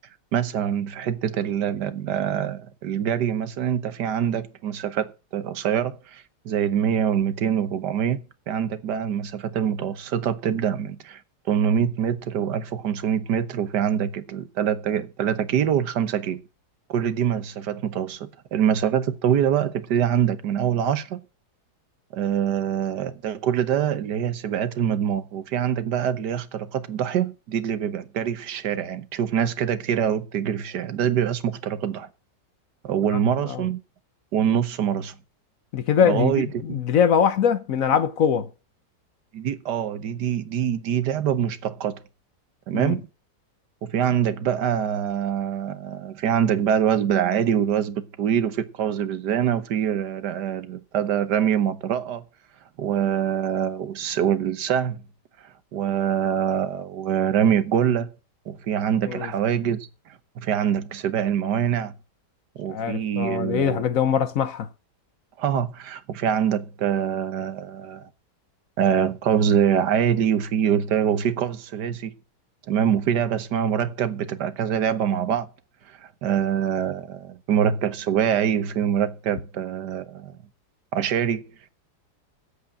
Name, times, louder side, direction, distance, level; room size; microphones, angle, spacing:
voice 1, 0.3-8.2 8.5-11.2 11.5-16.4 16.9-21.2 22.1-32.1 32.8-33.8 34.3-35.1 36.0-36.8 39.3-42.0 42.7-43.0 43.8-52.2 52.8-55.0 55.7-58.1 58.5-59.9 60.4-61.9 62.5-63.8 65.4-68.1 68.8-72.1 72.7-75.5 76.0-80.4 80.9-81.4, right 9 dB, 75° right, 1.6 m, -24 dB
voice 2, 35.7-38.5 42.7-42.9 59.1-59.3 62.7-64.7, left 7 dB, 60° left, 1.1 m, -22 dB
8.2 x 7.9 x 8.5 m
omnidirectional pair, 1.8 m